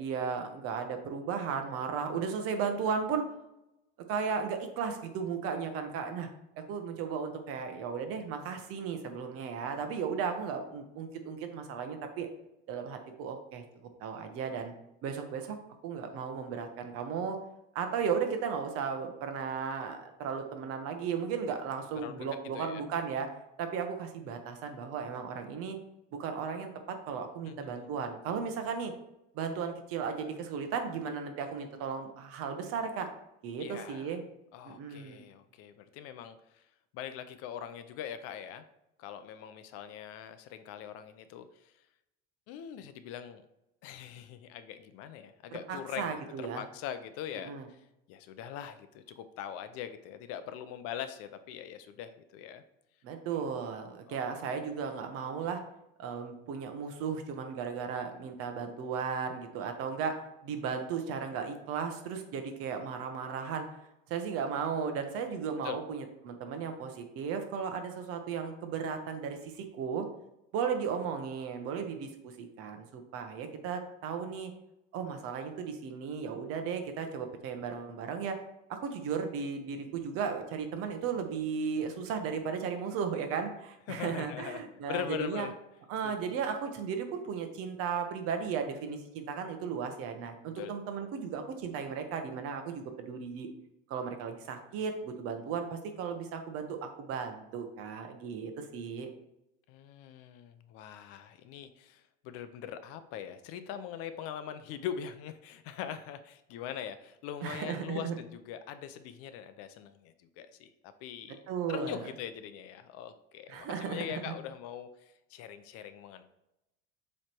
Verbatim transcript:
Iya, nggak ada perubahan, marah, udah selesai bantuan pun, eee, kayak nggak ikhlas gitu mukanya kan, Kak. Nah, aku mencoba untuk kayak, "Ya udah deh, makasih nih sebelumnya ya." Tapi ya udah aku nggak ung ungkit-ungkit masalahnya, tapi dalam hatiku, "Oke, cukup tahu aja dan besok-besok aku nggak mau memberatkan kamu, atau ya udah kita nggak usah pernah terlalu temenan lagi." Mungkin nggak langsung Terlalu dekat gitu blok-blokan, ya? bukan ya, tapi aku kasih batasan bahwa emang orang ini bukan orang yang tepat kalau aku minta Mhm. bantuan. Kalau misalkan nih, bantuan kecil aja dia kesulitan, gimana nanti aku minta tolong hal besar, Kak, gitu Iya. sih. Oke Mhm. oke. Berarti memang balik lagi ke orangnya juga ya, Kak, ya. Kalau memang misalnya seringkali orang ini tuh, mmm, bisa dibilang agak gimana ya, agak Terpaksa kureng gitu, gitu ya. terpaksa gitu ya, Mhm. ya sudahlah gitu, cukup tahu aja gitu ya, tidak perlu membalas ya, tapi ya ya sudah gitu ya. Betul, kayak saya juga nggak maulah, mmm, punya musuh cuman gara-gara minta bantuan gitu, atau enggak dibantu secara nggak ikhlas, terus jadi kayak marah-marahan. Saya sih nggak mau, dan saya juga mau Betul. punya teman-teman yang positif, kalau ada sesuatu yang keberatan dari sisiku, boleh diomongin, boleh didiskusikan, supaya kita tahu nih, "Oh, masalahnya tuh di sini." Ya udah deh, kita coba pecahin bareng-bareng ya. Aku jujur di diriku juga cari teman itu lebih susah daripada cari musuh, ya kan. Nah, Bener bener jadinya bener. heeh, Setuju. jadinya aku sendiri pun punya cinta pribadi ya, definisi cinta kan itu luas ya. Nah, untuk Betul. temen-temenku juga aku cintai mereka, di mana aku juga peduli kalau mereka lagi sakit, butuh bantuan, pasti kalau bisa aku bantu, aku bantu, Kak, gitu sih. Mmm, wah ini bener-bener apa ya, cerita mengenai pengalaman hidup yang gimana ya, lumayan luas dan juga ada sedihnya dan ada senangnya juga sih, tapi terenyuh gitu Betul. ya jadinya ya. Oke, makasih banyak ya, Kak, udah mau sharing-sharing mengen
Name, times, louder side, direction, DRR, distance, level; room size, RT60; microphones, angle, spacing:
voice 1, 0.0-3.3 4.1-6.3 6.6-12.3 12.7-13.6 14.0-14.7 15.0-15.6 15.8-17.4 17.7-23.3 23.6-25.8 26.2-28.9 29.3-33.1 33.4-34.2 34.6-35.2 45.7-46.6 47.3-47.7 53.0-55.6 56.0-63.7 64.1-70.1 70.5-74.5 74.9-78.4 78.7-85.5 85.9-93.5 93.9-99.1 107.4-108.2 111.5-112.1 113.5-114.3, right 6 dB, 50° right, 6 dB, 1.0 m, -35 dB
voice 2, 21.9-22.3 22.5-22.8 27.5-27.9 33.6-34.2 34.5-36.6 36.9-38.6 39.0-41.7 42.5-43.4 43.8-47.8 48.1-52.6 54.1-54.2 54.5-54.6 65.6-65.8 83.9-85.5 86.0-86.3 90.6-90.7 99.7-111.4 111.7-116.2, left 9 dB, 55° left, 10 dB, 0.6 m, -42 dB
7.4 x 3.3 x 4.5 m, 0.87 s
cardioid pair, 160°, 29 cm